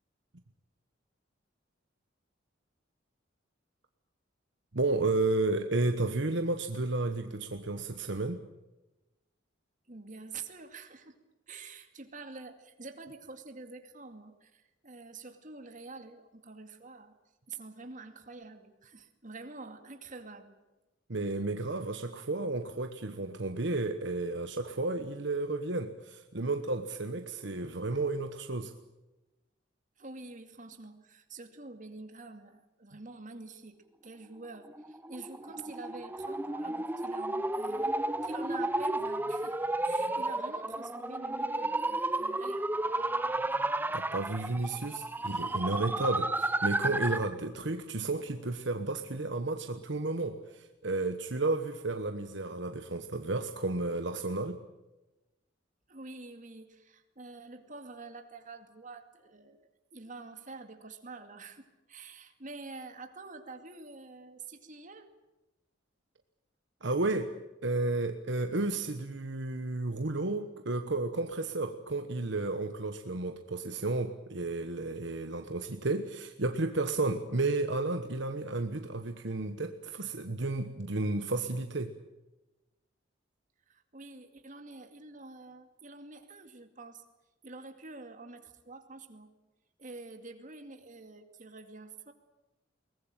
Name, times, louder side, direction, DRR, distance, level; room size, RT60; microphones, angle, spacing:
voice 1, 4.7-8.4 21.1-28.7 43.9-54.6 66.8-67.3 67.6-81.9, right 2 dB, 65° right, 7 dB, 1.2 m, -32 dB
voice 2, 9.9-11.2 11.5-17.2 17.5-20.6 30.0-38.0 38.2-42.9 55.9-65.1 83.7-87.0 87.4-89.3 89.8-92.1, right 3 dB, 45° right, 6 dB, 2.4 m, -47 dB
sound 1, 34.6-47.4, right 2 dB, 10° right, 0.7 m, -32 dB
22.5 x 19.5 x 9.0 m, 1.0 s
head